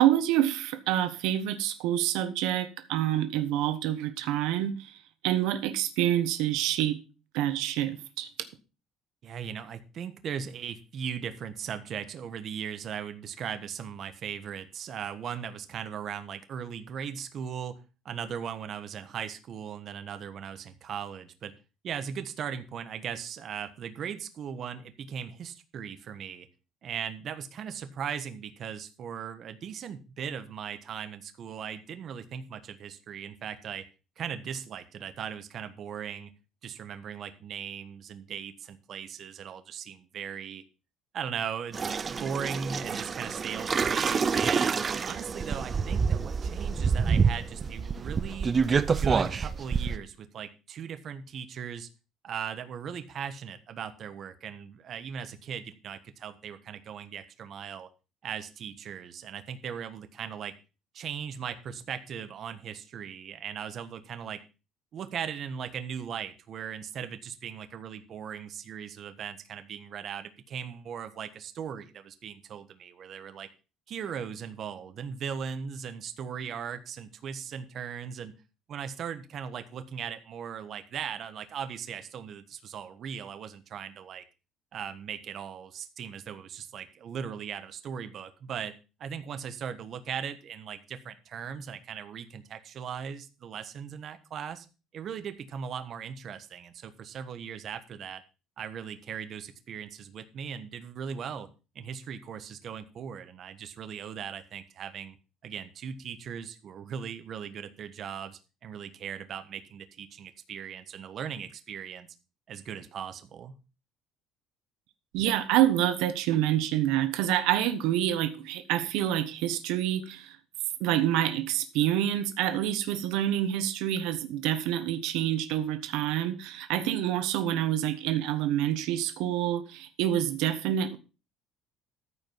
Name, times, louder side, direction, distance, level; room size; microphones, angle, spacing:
voice 1, 0.0-5.0 5.2-7.0 7.3-8.3 115.1-120.4 120.8-131.0, right 12 dB, 90° right, 1.1 m, -27 dB
voice 2, 9.2-17.8 18.0-21.5 21.8-26.5 26.8-33.8 34.2-36.3 36.6-40.6 41.1-48.5 48.9-51.9 52.2-57.9 58.2-60.5 60.9-64.4 64.9-73.5 73.9-78.3 78.7-84.2 84.7-88.7 89.0-94.7 94.9-98.2 98.6-101.5 101.7-105.2 105.4-112.1 112.5-113.6, right 7 dB, 50° right, 1.3 m, -38 dB
Content warning, 41.7-50.0, right 5 dB, 30° right, 0.7 m, -27 dB
14.0 x 5.4 x 5.7 m
cardioid pair, 130°, 0 cm